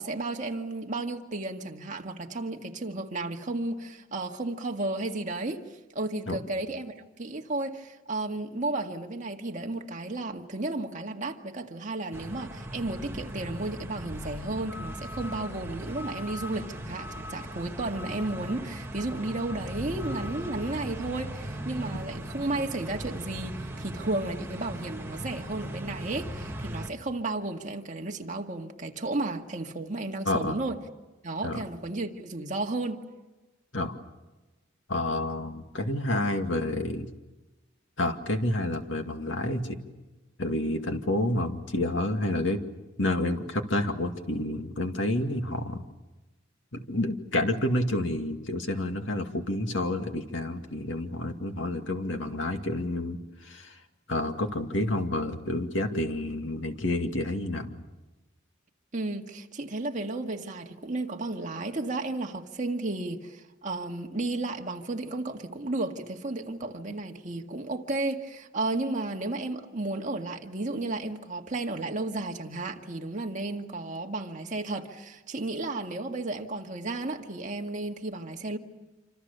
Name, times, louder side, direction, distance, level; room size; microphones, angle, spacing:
voice 1, 0.0-5.6 5.9-30.8 31.2-33.0 58.9-78.6, right 2 dB, 40° right, 1.9 m, -33 dB
sound 1, 12.1-26.9, equal, 15° right, 1.7 m, -38 dB
voice 2, 30.3-30.6 31.4-31.7 33.7-34.0 34.9-37.1 38.0-39.8 40.4-42.6 43.0-45.8 46.7-53.8 54.1-57.9, left 1 dB, 75° left, 2.3 m, -29 dB
27.5 x 26.0 x 6.9 m
head